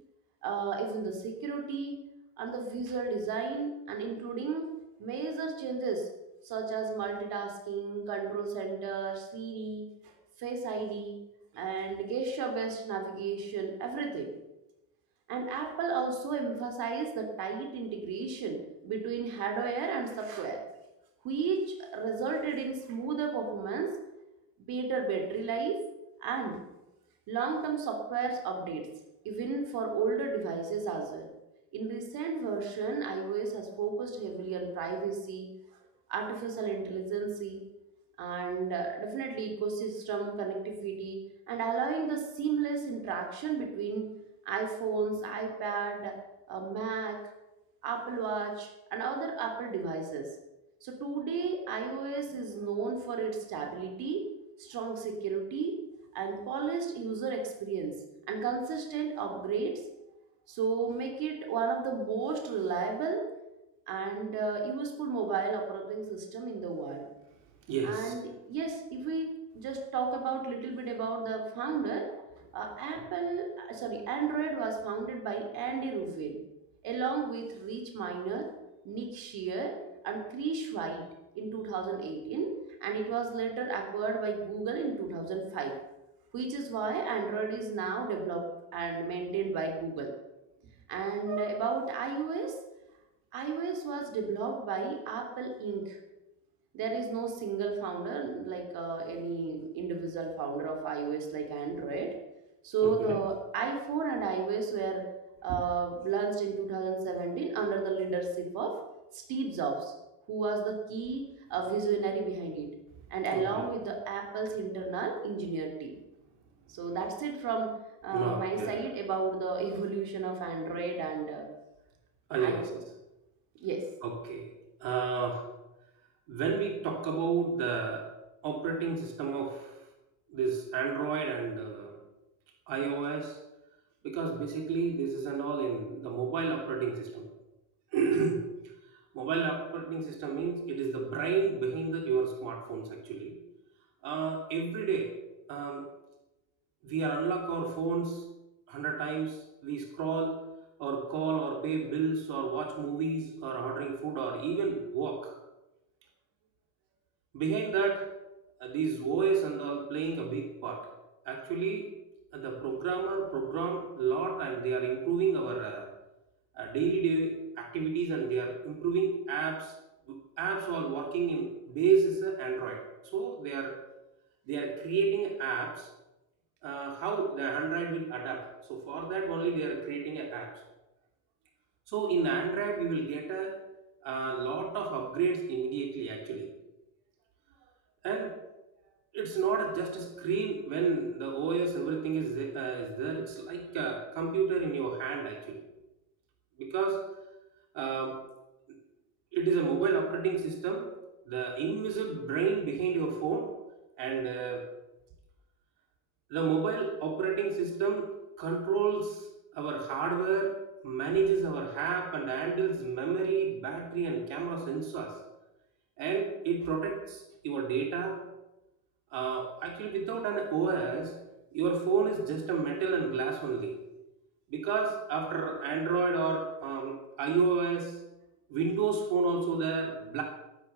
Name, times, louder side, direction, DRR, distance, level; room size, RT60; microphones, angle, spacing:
voice 1, 0.4-2.0 2.4-4.7 5.0-6.1 6.4-9.8 10.4-11.2 11.5-14.3 15.3-20.6 21.2-23.9 24.7-25.8 26.2-26.6 27.3-28.9 29.2-31.3 31.7-35.5 36.1-37.6 38.2-44.1 44.4-46.1 46.5-47.2 47.8-50.3 50.8-54.2 54.6-55.8 56.1-57.9 58.3-59.8 60.5-63.2 63.9-67.1 67.8-69.3 69.5-72.1 72.5-76.4 76.8-78.5 78.8-79.7 80.0-81.0 81.3-82.5 82.8-85.8 86.3-88.4 88.7-90.1 90.9-92.5 93.3-96.0 96.7-102.1 102.6-105.0 105.4-108.8 109.3-109.9 110.3-112.7 113.1-116.0 116.7-117.7 118.0-121.5 122.4-122.8 123.6-123.9, right 5 dB, 60° right, 3 dB, 3.4 m, -33 dB
voice 2, 67.7-68.1 102.8-103.2 105.5-105.6 113.3-113.7 118.1-118.8 122.3-122.7 124.0-124.5 124.8-125.4 126.3-128.0 128.4-129.7 130.3-132.0 132.7-133.4 134.0-137.3 137.9-138.4 139.1-143.3 144.0-145.1 145.5-145.9 146.8-148.2 148.7-150.3 150.8-155.4 157.3-158.0 158.6-160.9 161.2-161.9 162.3-165.9 166.6-169.7 170.1-172.8 173.1-173.8 174.5-175.9 176.6-180.5 181.9-183.5 184.0-186.5 188.0-188.3 189.1-195.6 196.6-197.0 197.7-198.1 198.7-198.8 199.3-200.9 201.3-203.5 204.0-204.6 206.3-208.1 208.4-209.3 209.5-210.5 210.8-215.1 216.0-218.2 219.1-221.1 221.5-223.7 224.5-227.9 228.5-230.2, right 5 dB, 85° right, 2 dB, 3.3 m, -31 dB
13.0 x 12.5 x 7.1 m, 0.95 s
cardioid pair, 155°, 40 cm